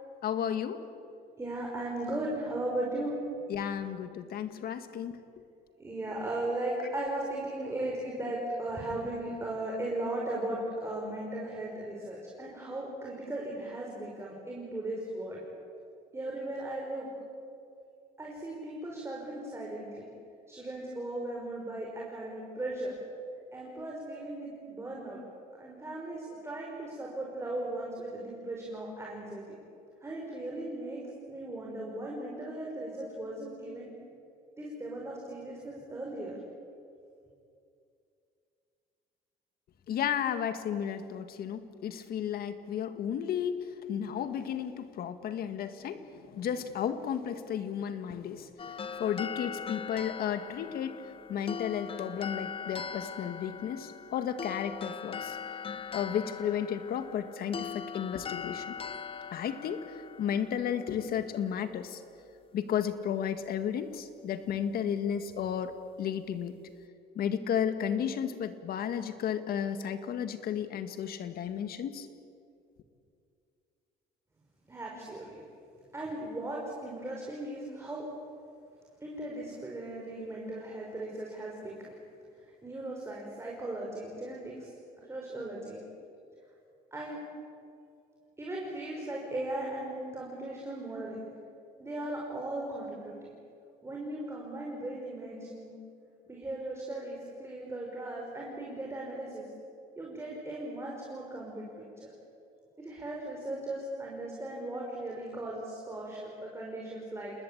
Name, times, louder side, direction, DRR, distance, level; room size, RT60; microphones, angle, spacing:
voice 1, 0.2-0.8 3.5-5.2 39.9-48.7 49.0-55.4 55.9-58.8 59.3-59.8 60.2-62.0 62.5-66.6 67.2-72.1, left 8 dB, 65° left, 9 dB, 2.0 m, -33 dB
voice 2, 1.4-3.1 5.8-15.4 16.1-17.1 18.2-20.0 20.5-22.9 23.5-25.2 25.6-29.4 30.0-31.0 31.3-33.9 34.6-36.3 74.7-75.4 75.9-78.0 79.0-81.7 82.6-84.7 85.0-85.8 86.9-87.2 88.4-91.2 91.8-93.3 93.8-95.7 96.3-99.5 100.0-102.1 102.8-107.3, right 1 dB, 15° right, -2 dB, 5.5 m, -37 dB
sound 1, 48.6-61.8, left 6 dB, 35° left, 1.0 m, -41 dB
29.0 x 20.5 x 8.9 m, 2.5 s
cardioid pair, 110°, 17 cm